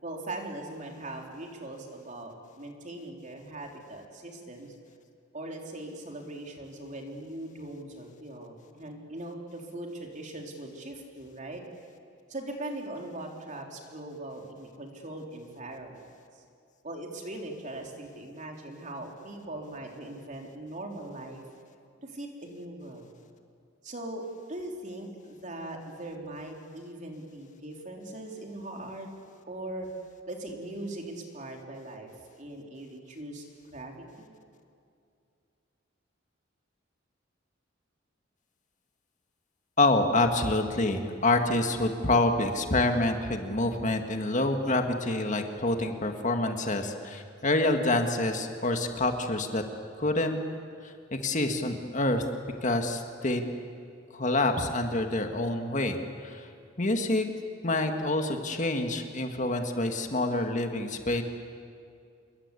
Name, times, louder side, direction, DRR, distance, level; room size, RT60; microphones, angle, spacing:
voice 1, 0.0-4.7 5.3-11.6 12.3-16.1 16.8-21.4 22.0-23.1 23.8-29.1 29.5-29.9 30.3-32.1 32.4-33.5 33.7-34.3, right 1 dB, 40° right, 2 dB, 3.6 m, -40 dB
voice 2, 39.8-49.6 50.0-50.4 50.8-52.2 52.6-53.4 54.1-56.5 56.8-57.3 57.6-61.2, left 2 dB, 40° left, 5 dB, 1.9 m, -27 dB
27.5 x 22.0 x 8.4 m, 2.4 s
head